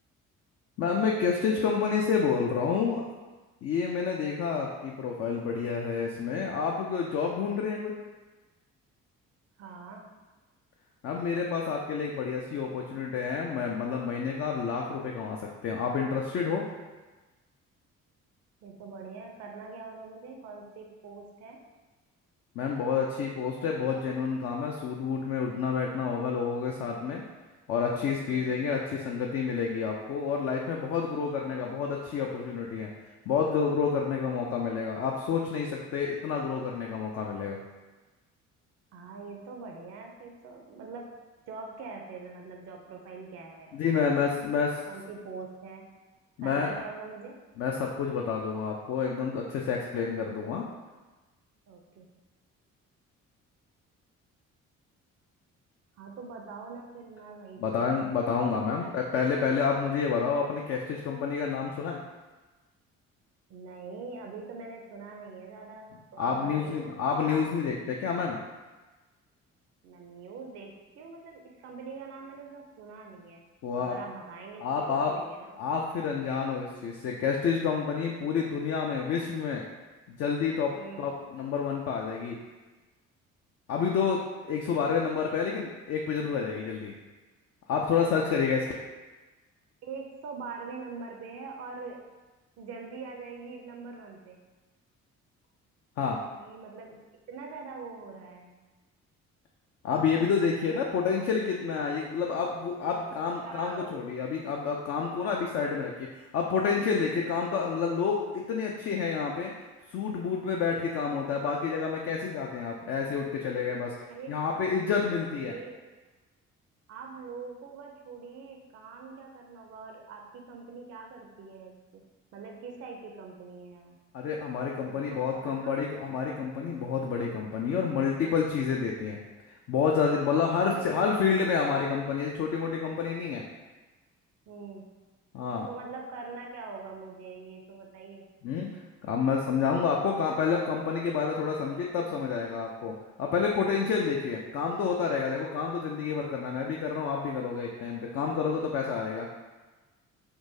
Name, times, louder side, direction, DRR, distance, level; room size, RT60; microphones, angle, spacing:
voice 1, 0.8-3.1 3.6-7.9 11.0-16.6 22.6-27.2 27.7-32.9 33.3-37.6 43.7-44.8 46.4-46.8 47.6-50.7 57.6-62.0 66.2-68.4 73.6-74.0 74.6-75.1 75.6-79.6 80.1-82.4 83.7-84.2 84.5-86.9 87.7-88.7 96.0-96.2 99.8-109.5 109.9-113.9 114.3-115.5 124.1-129.2 129.5-133.4 135.3-135.7 138.4-138.7 139.0-149.3, left 6 dB, 35° left, 0 dB, 0.4 m, -29 dB
voice 2, 9.6-10.1 18.6-21.6 28.3-28.6 31.4-31.6 38.9-41.1 41.5-44.4 44.9-45.9 46.4-47.4 51.7-52.1 56.0-59.1 63.5-67.5 69.8-73.4 73.7-75.6 80.7-81.1 89.8-92.0 92.6-94.4 96.2-98.6 103.4-103.9 107.1-107.2 114.1-114.7 115.2-115.8 116.9-122.0 122.3-124.0 125.1-125.8 130.6-130.9 134.5-134.9 135.7-138.3 140.0-140.2, right 4 dB, 40° right, 1 dB, 0.5 m, -44 dB
3.7 x 2.5 x 2.7 m, 1.2 s
figure-of-eight pair, 45°, 41 cm